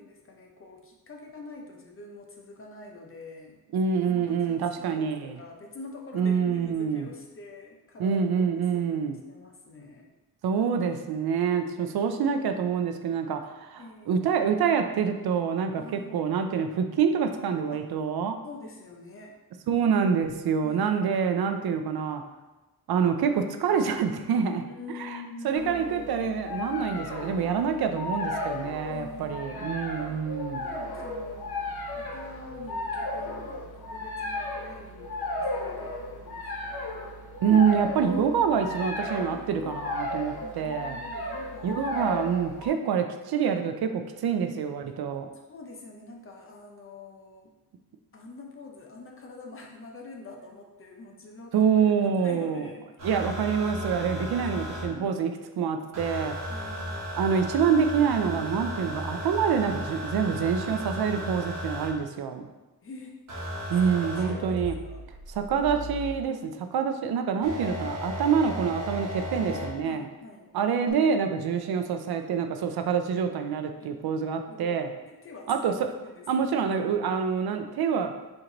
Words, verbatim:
ですかね、こうきっかけがないと自分も続かないので、うんうんうん、確か エスエヌエス とに。か別のとこうろで意味付けをん。してうんう体を動かすようにしてんうん。ますね。そうですね。私もそうしなきゃと思うんですけど、なんか、歌歌やってると、なんか結構、なんていうの、腹筋とか使うんで、割と。そうですよね。そうなんですよ。なんで、なんていうのかな、あの、結構疲れちゃって、うーそれから行くってあん。れねなんないんですよ。でもやらなきゃと思うんですけどね、やっぱり。うんあうん。あ、でもその歌に向けてなんか特別なトレーニングとかされてるんですか？うん、やっぱりヨガが一番私にも合ってるかなと思って。おー、ヨヨガ、うガ。ん、結構あれきっちりやると結構きついんですよ、割と。そうですよね。なんかあのあんなポーズ、あんな体ま曲がるんだと思って、もう自分は多分あれできないので。そう。いや、わかります。あれできないのも私もポーズいくつもあって、えあの、一番できないのが、なんていうのか、頭でなんかじゅ全部全身を支えるポーズっていうのがあるんですよ。ー、え、うん、本逆立ち当に。ですか？逆立ちですね。逆立ち、なんかなんていうのかな、頭のこの頭のてっぺんですよね。はい。あれでなんか重心を支えて、なんかそう逆立ち状態になるっていうポーズがあっえ、て、手はあと、そ、使わないんであ、すか？もちろん、なんかうあの、なん手は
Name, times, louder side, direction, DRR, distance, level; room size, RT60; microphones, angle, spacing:
voice 1, 0.0-3.6 4.1-10.1 13.8-14.3 15.8-16.2 17.7-17.8 18.4-19.4 20.6-21.0 24.6-26.1 28.9-29.4 30.1-30.3 30.6-31.5 32.0-36.8 39.3-39.8 40.4-42.2 42.5-42.8 45.3-47.5 48.1-51.8 52.2-52.9 54.8-55.2 56.5-57.2 62.8-63.2 63.7-65.0 69.8-70.5 73.8-73.9 74.5-75.8 76.0-76.5, left 3 dB, 35° left, 1 dB, 0.6 m, -46 dB
voice 2, 3.7-5.4 6.1-7.1 8.0-9.2 10.4-18.4 19.7-22.2 22.9-24.6 25.0-25.2 25.4-30.6 37.4-41.0 41.6-45.3 51.5-52.7 53.0-56.3 57.2-62.5 63.7-64.7 65.3-70.1 70.5-74.9 75.5-75.7 76.3-78.1, right 7 dB, 75° right, 7 dB, 0.5 m, -26 dB
sound 1, 25.5-42.7, left 2 dB, 75° left, 0.9 m, -34 dB
sound 2, 53.0-54.8 55.9-61.9 63.3-66.2 67.4-69.7 70.9-71.0, equal, 45° right, 1.1 m, -35 dB
4.4 x 2.7 x 3.8 m, 1.1 s
wide cardioid pair, 125°, 38 cm